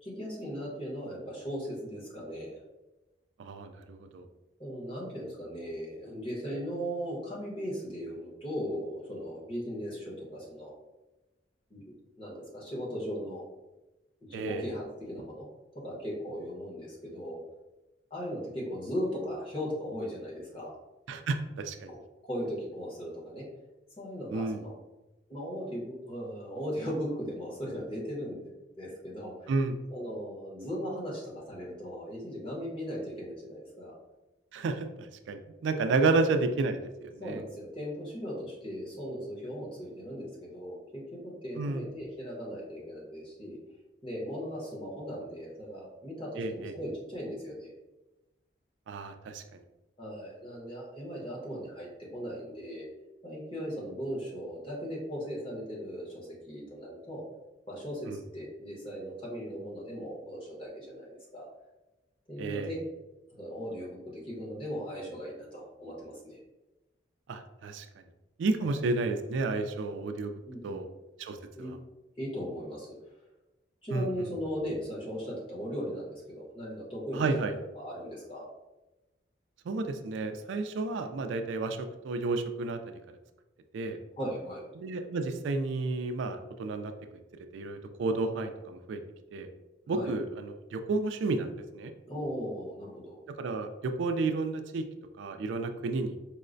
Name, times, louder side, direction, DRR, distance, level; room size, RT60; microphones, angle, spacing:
voice 1, 0.0-2.6 4.6-10.7 11.7-11.8 12.2-13.5 14.2-15.5 15.7-17.4 18.1-20.7 21.9-22.0 22.3-23.5 24.0-24.7 25.3-29.5 29.9-33.9 36.1-36.2 37.2-43.6 44.0-47.7 50.0-52.9 53.2-57.2 57.7-61.5 62.3-62.8 63.3-66.4 68.6-68.8 70.5-70.8 71.5-71.7 72.2-73.0 73.8-78.5 84.2-84.6 89.9-90.1 92.1-93.2, equal, 30° left, -5 dB, 1.0 m, -38 dB
voice 2, 3.4-4.3 14.3-14.6 21.1-21.9 24.3-24.6 29.5-29.7 34.5-37.4 41.6-41.9 46.4-46.7 48.9-49.6 58.1-58.2 62.4-62.7 67.3-68.0 68.4-70.8 71.2-71.7 73.9-74.1 77.1-77.5 79.7-82.8 83.7-84.0 84.8-86.9 87.5-89.0 89.3-89.5 89.9-91.9 93.4-94.9 95.2-96.2, right 3 dB, 80° right, 7 dB, 0.3 m, -31 dB
4.6 x 2.1 x 2.5 m, 1.0 s
head